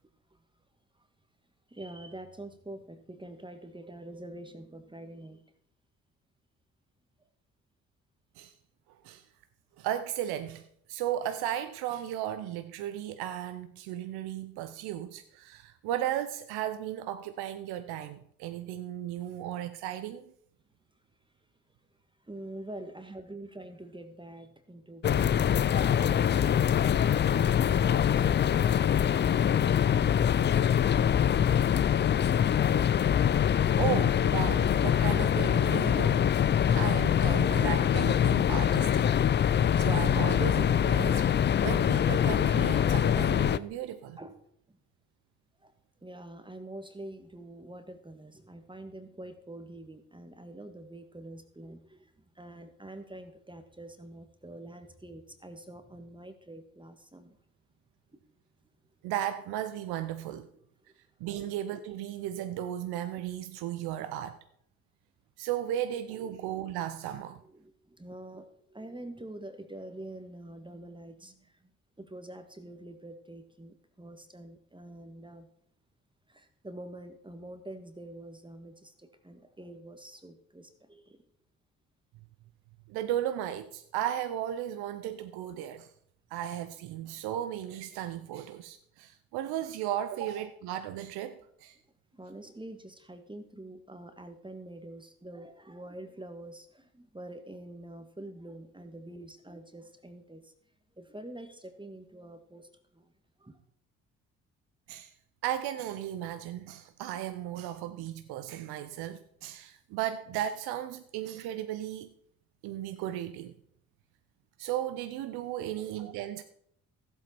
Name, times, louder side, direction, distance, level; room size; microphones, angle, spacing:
voice 1, 1.7-5.4 22.2-28.3 44.2-44.3 44.7-44.8 45.6-45.7 46.0-57.4 58.1-58.2 60.8-61.0 61.4-61.5 66.2-66.4 67.4-71.7 72.0-75.5 76.3-81.2 92.1-100.5 101.0-103.1 103.4-103.6 115.7-116.0, right 1 dB, 10° right, 1.6 m, -46 dB
voice 2, 9.8-20.3 33.8-36.3 36.7-39.1 39.5-44.2 59.0-60.5 61.2-64.4 65.4-67.4 82.9-85.9 86.3-91.8 104.9-105.1 105.4-112.1 112.6-113.5 114.6-116.4, right 11 dB, 65° right, 0.8 m, -35 dB
sound 1, 25.0-43.6, left 9 dB, 25° left, 0.4 m, -24 dB
14.5 x 8.1 x 4.4 m
hypercardioid pair, 45°, 41 cm